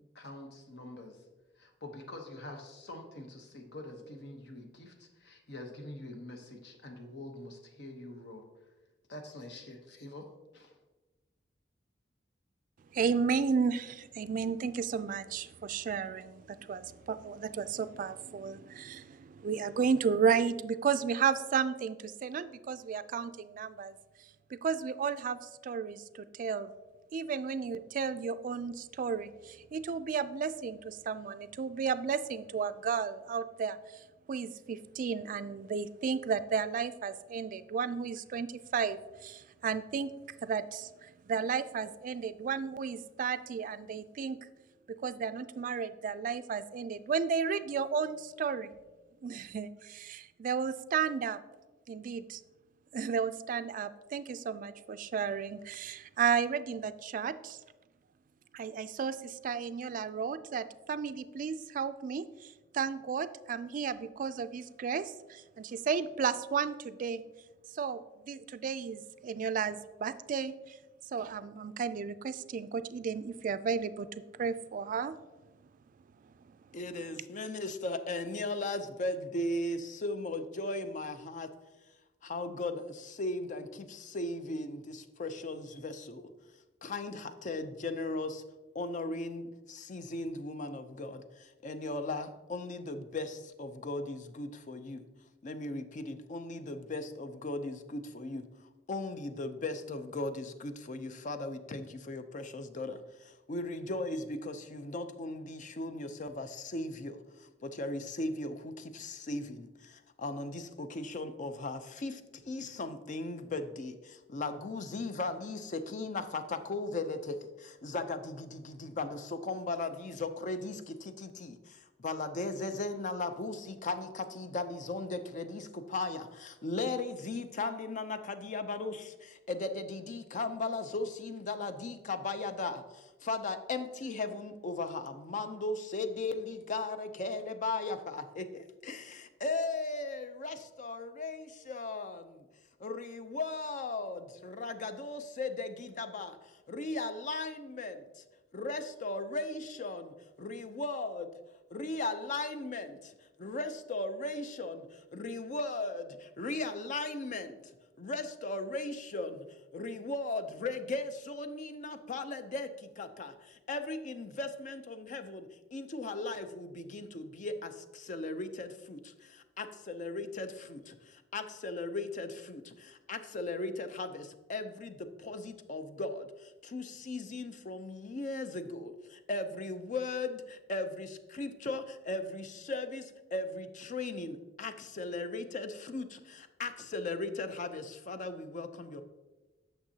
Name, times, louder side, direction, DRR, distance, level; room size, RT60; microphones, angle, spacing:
voice 1, 0.1-1.2 1.6-8.5 9.1-10.8, left 1 dB, 65° left, 5 dB, 1.0 m, -46 dB
voice 2, 12.9-23.9 24.5-26.0 26.4-26.7 27.1-33.8 34.3-40.1 40.4-40.9 41.3-44.4 45.0-48.7 49.2-51.4 51.9-52.4 52.9-57.6 58.5-62.2 62.7-67.2 67.7-70.5 71.1-74.1 74.4-75.1, right 6 dB, 50° right, 13 dB, 0.3 m, -33 dB
voice 3, 76.7-81.5 82.2-86.3 86.8-88.4 88.7-95.0 95.4-98.5 98.9-142.5 142.8-148.2 148.5-151.3 151.7-157.7 158.0-159.4 159.7-189.0, left 2 dB, 45° left, 10 dB, 0.5 m, -37 dB
8.8 x 6.5 x 2.8 m, 1.2 s
head